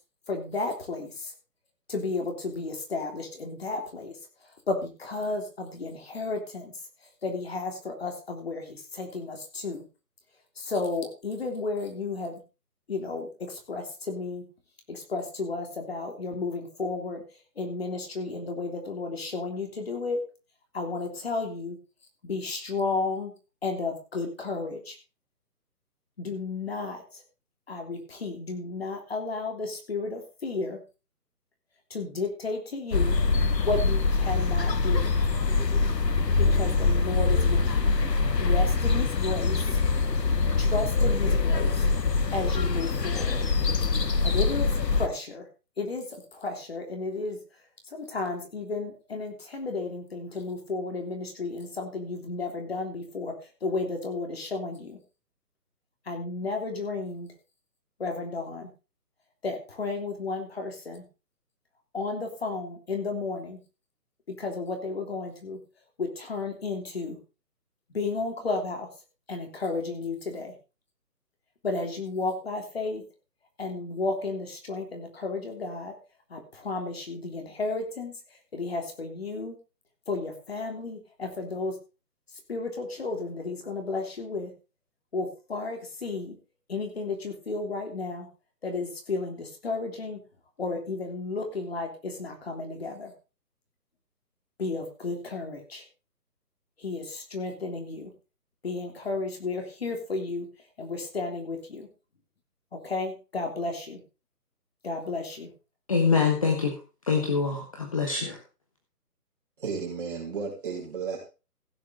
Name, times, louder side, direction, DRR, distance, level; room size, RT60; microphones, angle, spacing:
voice 1, 0.3-1.3 1.9-4.1 4.7-6.7 7.2-9.8 10.6-12.4 12.9-14.4 14.9-17.2 17.6-20.2 20.7-21.8 22.2-23.3 23.6-25.0 26.2-27.0 27.7-30.8 31.9-33.2 33.6-35.1 36.4-37.9 38.4-39.6 40.6-41.7 42.3-43.5 44.2-45.4 45.8-47.4 47.9-53.3 53.6-55.0 56.1-57.3 58.0-58.7 59.4-61.0 61.9-63.6 64.4-65.6 66.0-67.2 67.9-68.9 69.3-70.5 71.6-73.0 73.6-75.9 76.3-78.1 78.5-79.5 80.1-81.7 82.5-84.5 85.1-86.3 86.7-88.3 88.6-90.2 90.6-93.1 94.6-95.8 96.8-98.1 98.6-100.5 100.8-101.9 102.7-104.0 104.8-105.5, left 3 dB, 40° left, 3 dB, 3.3 m, -33 dB
sound 1, 32.9-45.1, left 3 dB, 90° left, 1.6 m, -24 dB
voice 2, 105.9-106.8 107.1-108.4, left 5 dB, 20° left, 1 dB, 1.6 m, -24 dB
voice 3, 109.6-111.2, right 5 dB, 30° right, 0 dB, 6.0 m, -33 dB
16.0 x 9.4 x 3.8 m, 0.31 s
hypercardioid pair, 175°, 48 cm